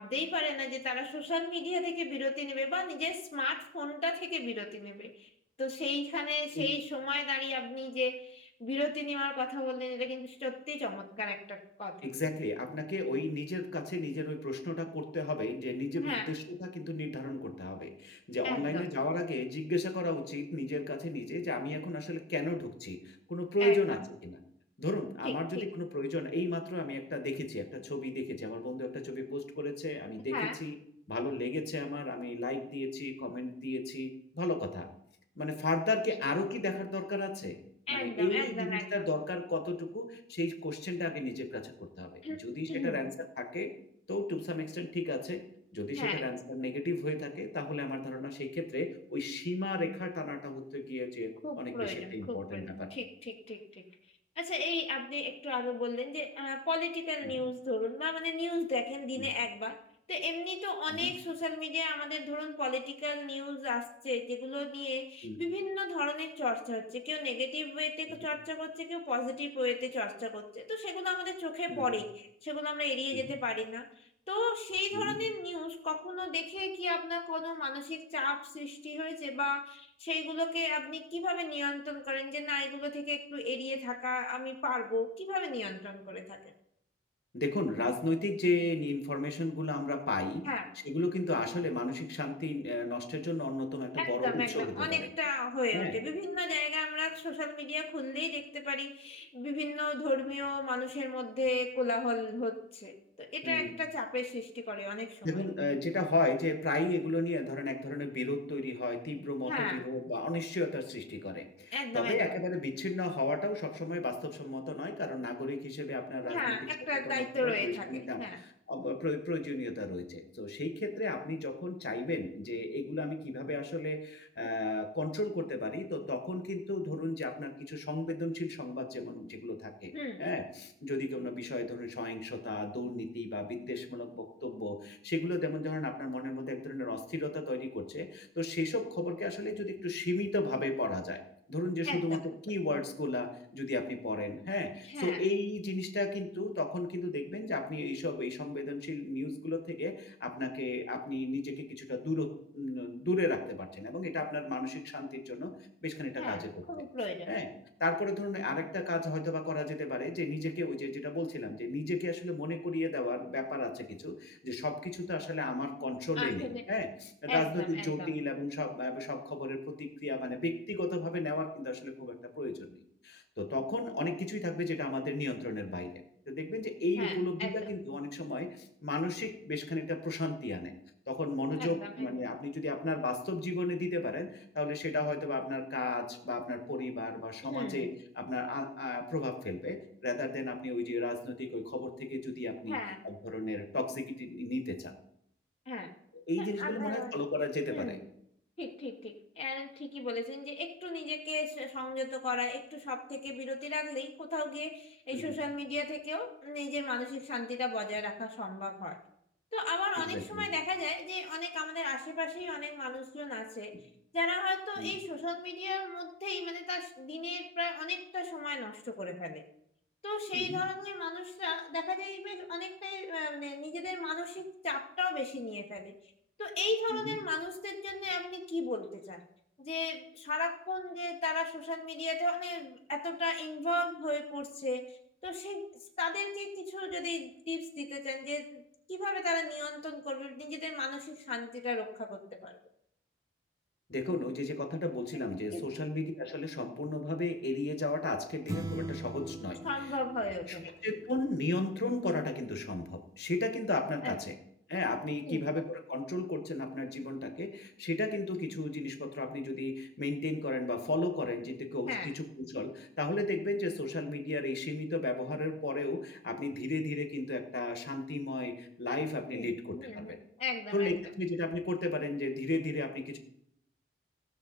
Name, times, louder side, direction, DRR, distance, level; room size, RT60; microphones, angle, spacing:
voice 1, 0.0-5.3 5.6-11.9 16.0-16.3 18.4-18.8 23.6-23.8 25.2-25.6 30.3-30.5 37.9-38.9 42.2-42.4 42.7-43.0 45.9-46.2 51.4-53.8 54.4-59.7 60.1-73.9 74.3-86.4 90.4-90.7 94.0-105.4 109.5-109.8 111.7-112.2 116.2-118.4 129.9-130.2 141.9-142.1 144.9-145.2 156.2-157.3 166.2-166.6 167.3-168.1 177.0-177.5 181.6-182.2 187.4-187.8 192.7-193.0 195.7-195.9 196.4-197.1 197.7-198.0 198.6-209.0 209.5-213.7 214.1-219.4 220.0-225.9 226.4-229.2 229.6-234.8 235.2-235.6 236.0-238.6 238.9-242.6 245.5-245.7 249.6-250.7 254.0-254.2 255.2-255.4 261.8-262.1 269.3-270.9, left 3 dB, 35° left, 1 dB, 0.9 m, -35 dB
voice 2, 12.0-24.4 24.8-30.8 31.1-34.9 35.4-37.6 37.9-43.1 43.4-43.7 44.1-45.4 45.7-52.9 57.2-57.3 59.2-59.3 60.9-61.1 65.2-65.4 68.1-68.2 71.7-71.9 73.1-73.3 74.9-75.2 87.3-90.4 90.8-95.1 95.7-95.9 103.4-103.7 105.2-116.6 117.0-129.9 130.2-141.2 141.5-155.5 155.8-156.6 157.3-157.5 157.8-176.0 176.3-180.7 181.1-192.8 193.0-194.9 196.1-198.0 205.1-205.3 210.0-210.5 214.8-214.9 220.3-220.6 226.9-227.1 243.9-249.6 250.5-250.6 250.8-254.3 254.7-270.2 270.7-273.2, left 2 dB, 70° left, 7 dB, 1.1 m, -34 dB
sound 1, 248.5-251.1, right 2 dB, 20° right, 0.5 m, -40 dB
16.5 x 6.6 x 3.9 m, 0.70 s
head